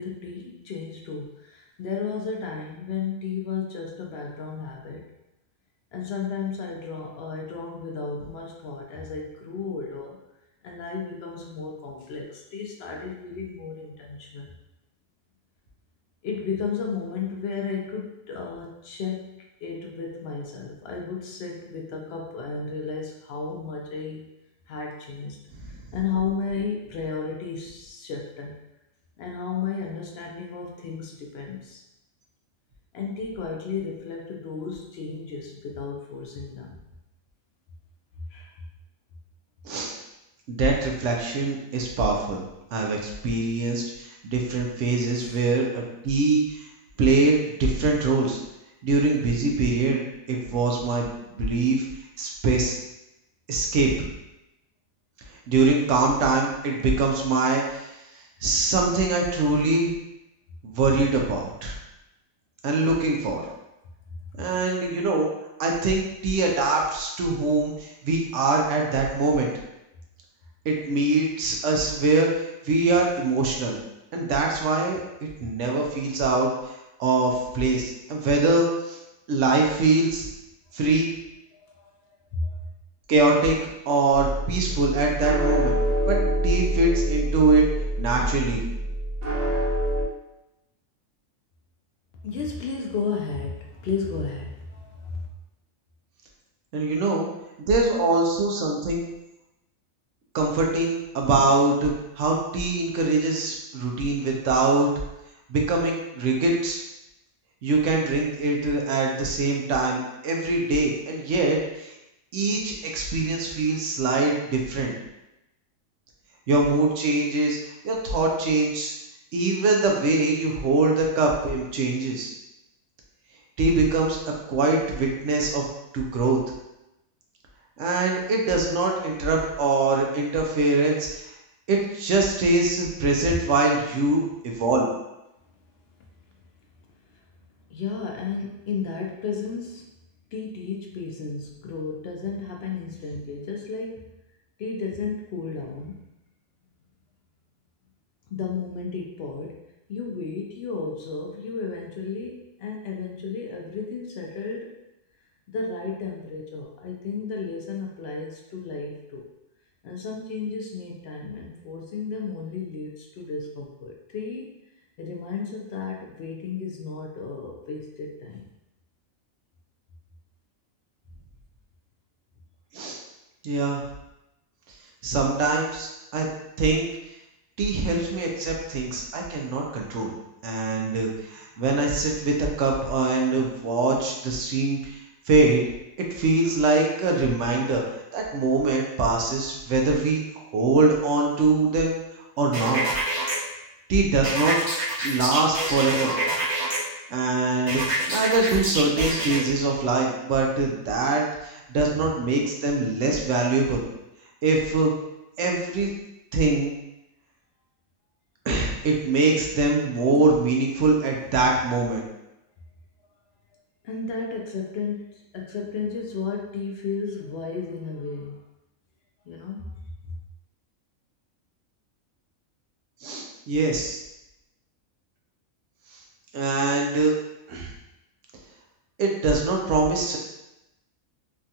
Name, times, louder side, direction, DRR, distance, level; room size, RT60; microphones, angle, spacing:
voice 1, 0.0-5.1 5.9-10.2 10.6-14.5 16.2-24.3 24.7-25.4 25.7-28.6 29.2-31.8 32.9-36.8 38.3-38.5 45.1-45.4 64.3-64.4 81.5-81.9 82.3-82.7 92.2-95.2 137.7-139.9 140.3-144.1 144.6-146.1 148.3-149.6 149.9-154.8 155.5-159.3 159.8-164.5 165.0-168.5 213.5-218.4 219.3-219.7, left 5 dB, 65° left, 0 dB, 0.6 m, -33 dB
voice 2, 40.5-42.4 42.7-46.6 47.0-48.4 48.8-51.8 52.2-52.8 53.5-53.9 55.5-57.9 58.4-59.9 60.6-61.7 62.6-63.4 64.4-65.3 65.6-69.5 70.6-73.8 74.1-75.0 75.4-76.5 77.0-79.0 79.3-80.3 80.7-81.1 83.1-83.6 83.9-85.8 86.1-86.2 86.4-87.6 88.0-88.6 96.7-97.3 97.6-99.0 100.3-104.9 105.5-106.8 107.6-111.9 112.3-114.9 116.5-117.6 117.8-118.9 119.3-122.3 123.6-124.2 124.5-125.7 125.9-126.4 127.8-131.2 131.7-134.9 172.7-173.0 173.4-173.8 175.0-176.3 176.6-176.8 177.6-180.1 180.4-185.0 185.3-185.6 186.1-187.8 188.1-192.0 192.4-192.8 193.9-194.6 195.0-196.1 197.1-203.8 204.4-204.9 205.4-205.9 206.3-206.7 208.5-212.0 223.0-224.0 226.3-227.1 227.5-227.7 229.0-230.2, right 3 dB, 70° right, 0 dB, 0.9 m, -23 dB
sound 1, 84.1-90.0, right 1 dB, 90° right, 1.2 m, -26 dB
sound 2, 192.5-193.4 194.2-196.8 197.7-199.4, right 1 dB, 20° right, 0.7 m, -27 dB
3.4 x 2.3 x 2.7 m, 0.90 s
omnidirectional pair, 1.4 m